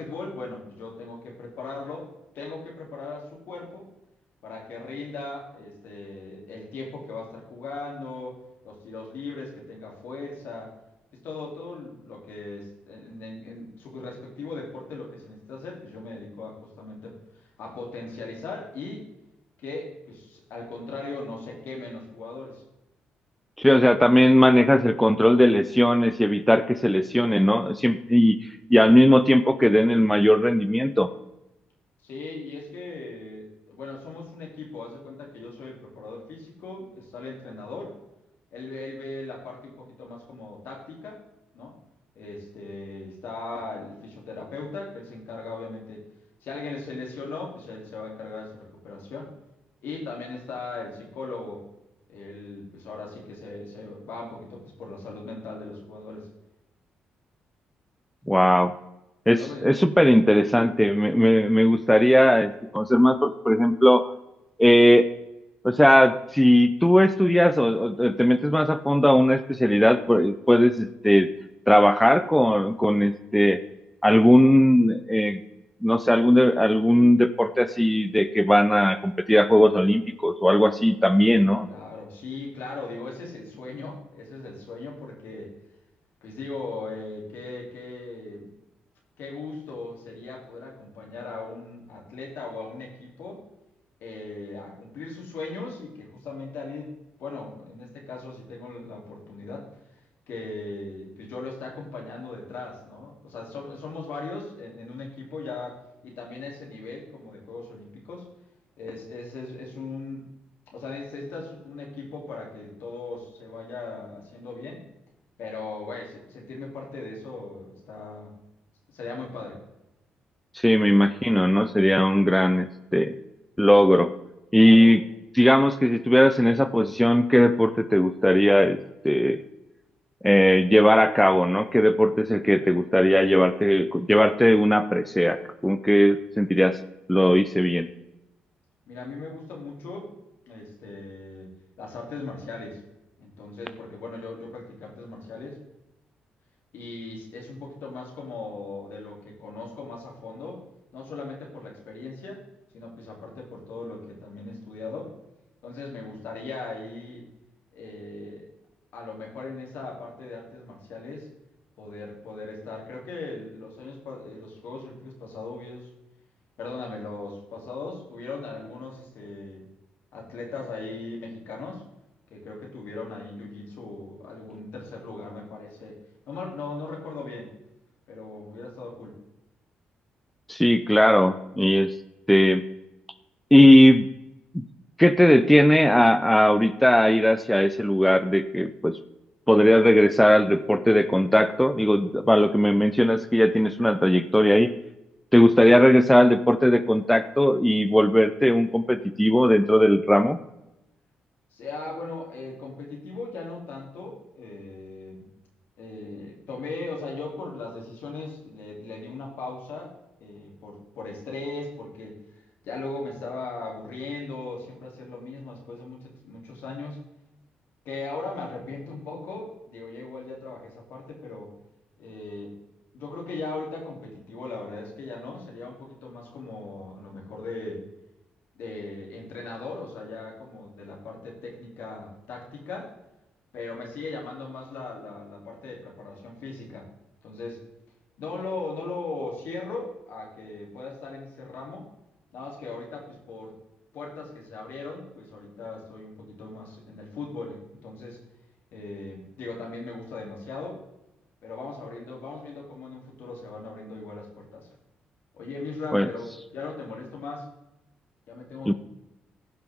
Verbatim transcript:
Bueno, yo tengo que prepararlo, tengo que preparar a su cuerpo para que rinda este, el tiempo que va a estar jugando, los tiros libres, que tenga fuerza, es todo, todo lo que es en, en, en su respectivo deporte lo que se necesita hacer. Pues yo me dedico a, justamente a potencializar y que pues, al contrario no se quemen los jugadores. Sí, o sea, también manejas el control de lesiones y evitar que se lesionen, ¿no? Siempre, y, y al mismo tiempo que den el mayor rendimiento. Sí, y es que, bueno, somos un equipo, haz de cuenta que yo soy el preparador físico, está el entrenador, él ve, él ve la parte un poquito más como táctica, ¿no? Este, está el fisioterapeuta, que se encarga obviamente, si alguien se lesionó, pues él se va a encargar de su recuperación, y también está el psicólogo. El, pues ahora sí que se, se va un poquito pues, por la salud mental de los jugadores. Wow, es súper interesante. Me, me, me gustaría conocer más porque, por ejemplo, eh, o sea, si tú estudias o, o te metes más a fondo a una especialidad, puedes este, trabajar con, con este algún eh, no sé, algún de, algún deporte así de que van a competir a Juegos Olímpicos o algo así también, ¿no? Sí, claro, digo, ese es el sueño, ese es el sueño porque, pues digo, eh, qué, qué, qué gusto sería poder acompañar a un atleta o a un equipo eh, a cumplir sus sueños y que justamente alguien, bueno, en este caso si tengo la oportunidad, que pues yo lo esté acompañando detrás, ¿no? O sea, so, somos varios en, en un equipo ya y también a ese nivel como de Juegos Olímpicos, es, es, es, es un... O sea, necesitas un equipo para que todo se vaya haciendo bien, pero, güey, sentirme parte de eso está, sería muy padre. Sí, me imagino, ¿no? Sería un gran este, logro. Y digamos que si estuvieras en esa posición, ¿qué deporte te gustaría este, eh, llevar a cabo, ¿no? ¿Qué deporte es el que te gustaría llevarte, llevarte una presea? ¿Con qué sentirías lo hice bien? Mira, a mí me gusta mucho Este, las artes marciales, entonces, porque bueno, yo, yo practico artes marciales y es un poquito más como de lo que conozco más a fondo, no solamente por la experiencia, sino pues aparte por todo lo que también he estudiado, entonces me gustaría ahí, eh, a lo mejor en esa parte de artes marciales, poder, poder estar, creo que los años, los Juegos Olímpicos pasados, perdóname, los pasados, hubieron algunos, este, atletas ahí mexicanos que creo que tuvieron ahí en Jiu-Jitsu algún tercer lugar, me parece. No, no, no recuerdo bien, pero hubiera estado cool. Sí, claro. Y este, ¿y qué te detiene a, a ahorita a ir hacia ese lugar de que pues podrías regresar al deporte de contacto? Digo, para lo que me mencionas que ya tienes una trayectoria ahí. ¿Te gustaría regresar al deporte de contacto y volverte un competitivo dentro del ramo? Sea, bueno, eh, competitivo ya no tanto. Eh, eh, tomé, o sea, yo por las decisiones le, le di una pausa eh, por, por estrés, porque ya luego me estaba aburriendo, siempre hacer lo mismo después de muchos, muchos años, que ahora me arrepiento un poco. Digo, ya igual ya trabajé esa parte, pero... Eh, Yo creo que ya ahorita competitivo la verdad es que ya no, sería un poquito más como a lo mejor de, de entrenador, o sea ya como de la parte técnica, táctica, pero me sigue llamando más la, la, la parte de preparación física, entonces no lo, no lo cierro a que pueda estar en ese ramo, nada más que ahorita pues por puertas que se abrieron, pues ahorita estoy un poquito más en el fútbol, entonces eh, digo también me gusta demasiado. Pero vamos abriendo, vamos viendo cómo en un futuro se van abriendo igual las puertas. Oye, Misra, pues, pero ya no te molesto más. Ya me tengo,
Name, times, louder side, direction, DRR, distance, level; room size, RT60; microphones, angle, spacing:
voice 1, 0.0-3.9 4.4-8.4 8.6-10.7 11.2-19.0 19.6-22.6 32.0-37.9 38.5-41.2 41.5-41.7 42.1-46.0 46.4-49.3 49.8-51.6 52.1-56.3 59.4-59.7 81.6-85.5 86.2-88.5 89.2-93.4 94.0-96.9 97.2-99.7 100.3-108.3 108.8-110.2 110.7-114.8 115.4-118.3 118.9-119.6 124.6-124.9 138.9-140.1 140.5-142.8 143.2-145.6 146.7-150.6 150.9-152.4 152.7-155.1 155.6-157.3 157.7-158.5 158.9-161.3 161.8-165.9 166.6-169.6 170.1-171.8 172.3-176.0 176.3-177.5 178.1-179.2 201.5-205.3 205.8-209.9 210.2-212.2 212.6-217.0 217.8-221.5 222.0-222.5 222.9-227.8 228.6-232.9 233.5-236.9 237.2-237.6 238.2-241.9 242.3-243.5 243.9-248.2 248.7-250.8 251.4-254.7 255.3-257.4 258.3-258.7, left 3 dB, 80° left, 0 dB, 3.2 m, -38 dB
voice 2, 23.6-28.4 28.7-31.1 58.3-58.7 59.3-64.0 64.6-65.1 65.6-71.3 71.7-73.6 74.0-75.4 75.8-81.7 120.5-123.1 123.6-124.1 124.5-125.0 125.4-128.8 129.0-129.4 130.2-136.8 137.1-137.9 180.5-181.9 182.3-182.6 183.5-184.1 184.5-184.6 185.0-189.0 189.5-194.7 195.3-200.4 255.9-256.1 258.7-258.8, equal, 5° left, 12 dB, 0.5 m, -18 dB
16.0 x 6.0 x 3.7 m, 0.92 s
cardioid pair, 95°, 4 cm